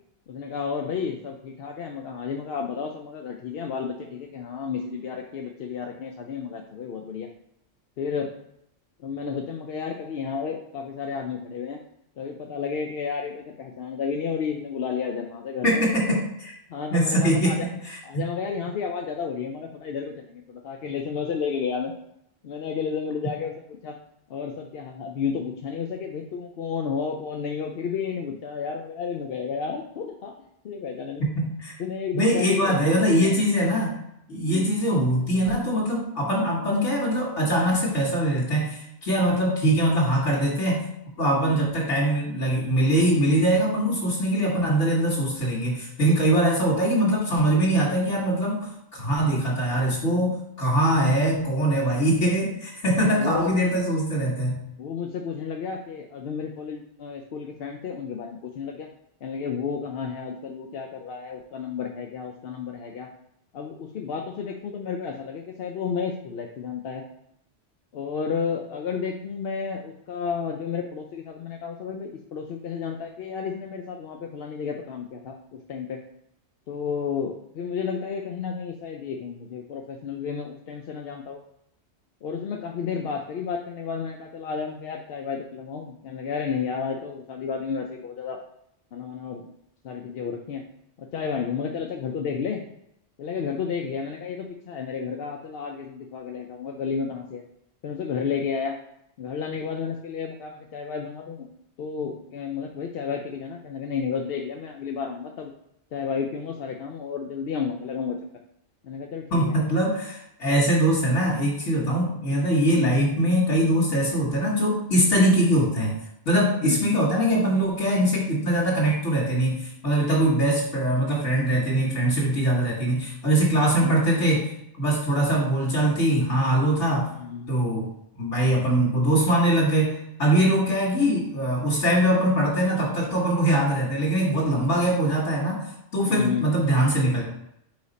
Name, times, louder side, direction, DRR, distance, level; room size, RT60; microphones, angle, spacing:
voice 1, 0.3-7.3 8.0-8.3 9.0-11.8 12.2-15.8 16.7-17.7 18.0-21.9 22.4-24.0 24.3-30.3 30.6-31.2 31.8-33.4 34.4-34.7 41.4-41.7 53.1-53.5 54.8-58.9 59.2-63.1 63.5-67.0 67.9-76.0 76.7-81.4 82.2-88.4 88.9-89.5 89.8-90.6 91.0-92.6 93.2-97.4 97.8-98.7 99.2-101.5 101.8-105.5 105.9-108.2 108.8-109.5 112.8-113.0 116.6-116.9 123.7-124.0 127.1-127.5 136.1-136.6, left 6 dB, 65° left, 1 dB, 0.7 m, -32 dB
voice 2, 15.6-16.5 16.9-18.3 31.2-31.8 32.1-34.0 34.3-40.9 41.2-54.6 109.3-116.0 116.3-124.5 124.8-127.1 127.5-127.9 128.2-137.2, right 1 dB, 80° left, -6 dB, 1.9 m, -22 dB
4.9 x 4.8 x 4.0 m, 0.78 s
omnidirectional pair, 1.2 m